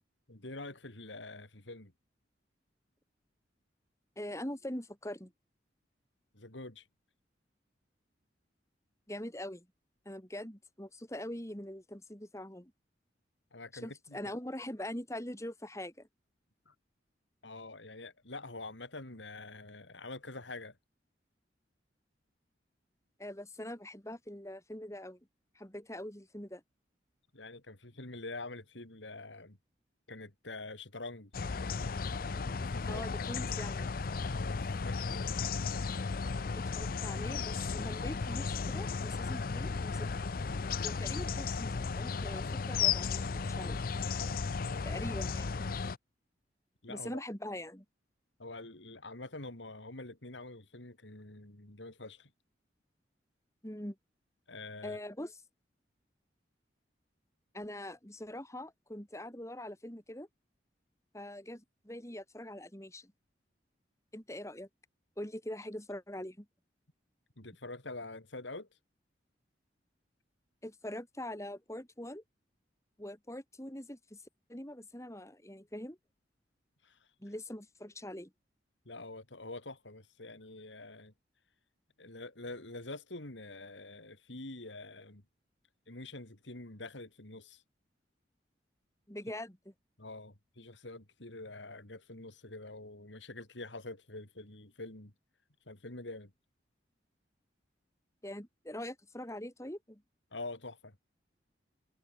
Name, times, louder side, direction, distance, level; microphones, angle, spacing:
voice 1, 0.3-1.9 6.3-6.9 13.5-14.2 16.7-16.8 17.4-20.8 27.3-29.6 30.1-31.3 32.6-33.0 34.2-35.3 44.5-44.9 46.8-47.2 48.4-52.3 54.5-55.0 67.4-68.7 76.8-77.0 78.9-81.1 82.0-85.2 85.9-87.6 90.0-95.1 95.7-96.3 100.3-101.0, left 2 dB, 85° left, 3.6 m, -46 dB
voice 2, 4.2-5.3 9.1-9.7 10.0-12.7 13.8-16.1 23.2-25.2 25.5-26.6 32.9-33.9 36.5-40.1 40.8-43.8 44.8-45.6 46.9-47.8 53.6-54.0 54.8-55.4 57.5-60.3 61.1-63.1 64.1-64.7 65.2-66.5 70.6-72.2 73.0-74.2 74.5-76.0 77.2-78.3 89.1-89.6 98.2-100.0, left 1 dB, 15° left, 4.4 m, -43 dB
sound 1, 31.3-46.0, left 5 dB, 50° left, 0.5 m, -35 dB
head